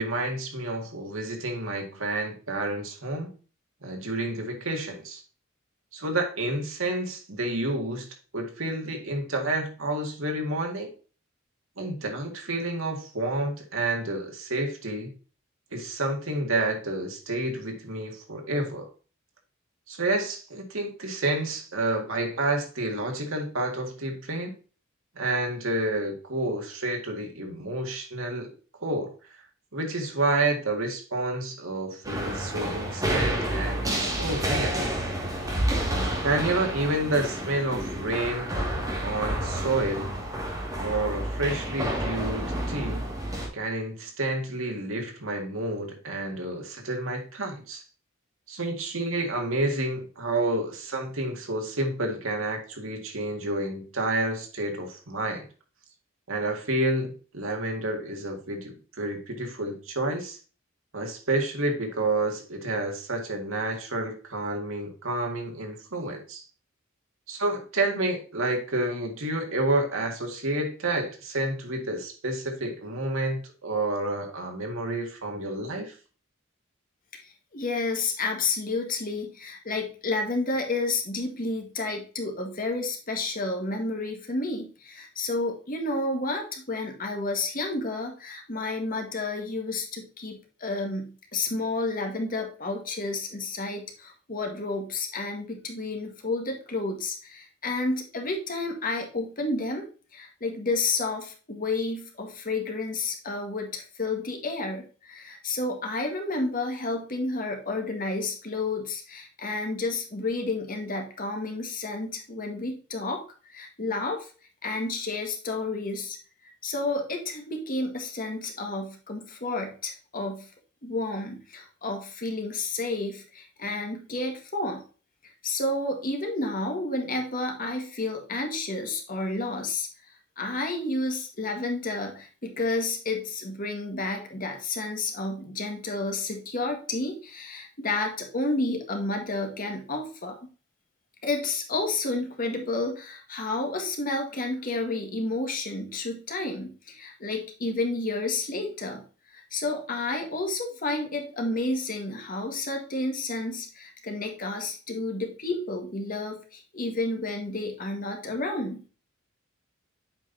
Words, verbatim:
reminds me of visiting my grandparents' home uh, during the vacations. So the incense they used would fill the entire house very morning, and that feeling of warmth and uh, safety is something that uh, stayed with me forever. So yes, I think the sense uh, bypass the logical part of the brain and uh, go straight to the emotional core, which is why the response uh, feels so instant and so real. And you know, even the smell of rain on soil or freshly brewed tea can instantly lift my mood and uh, settle my thoughts. So it's really amazing how something so simple can actually change your entire state of mind. And I feel lavender is a very, very beautiful choice, especially because it has such a natural calming, calming influence. So tell me, like, uh, do you ever associate that scent with a specific moment or a memory from your life? Yes, absolutely. Like lavender is deeply tied to a very special memory for me. So, you know what? When I was younger, my mother used to keep um, small lavender pouches inside wardrobes and between folded clothes. And every time I opened them, like this soft wave of fragrance uh, would fill the air. So I remember helping her organize clothes and just breathing in that calming scent when we talk, laugh, and share stories. So it became a sense of comfort, of warmth, of feeling safe and cared for. So even now, whenever I feel anxious or lost, I use lavender because it's bring back that sense of gentle security that only a mother can offer. It's also incredible how a smell can carry emotion through time, like even years later. So I also find it amazing how certain scents connect us to the people we love even when they are not around.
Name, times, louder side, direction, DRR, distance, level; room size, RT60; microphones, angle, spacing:
voice 1, 0.0-3.3 3.8-5.2 5.9-8.1 8.3-10.9 11.8-15.1 15.7-18.9 19.9-24.6 25.2-28.5 28.8-29.1 29.7-34.8 36.2-38.5 39.0-40.1 40.8-43.1 43.5-47.8 48.5-55.5 56.3-60.4 60.9-66.4 67.3-75.9, right 2 dB, 75° right, 3 dB, 2.0 m, -29 dB
sound 1, 32.0-43.5, right 1 dB, 15° right, 2.1 m, -29 dB
voice 2, 77.1-99.8 100.1-113.2 113.5-114.3 114.6-116.2 116.6-120.5 120.8-124.8 125.2-129.9 130.4-140.4 141.2-158.9, left 2 dB, 45° left, 3 dB, 1.8 m, -31 dB
8.2 x 5.4 x 2.7 m, 0.37 s
head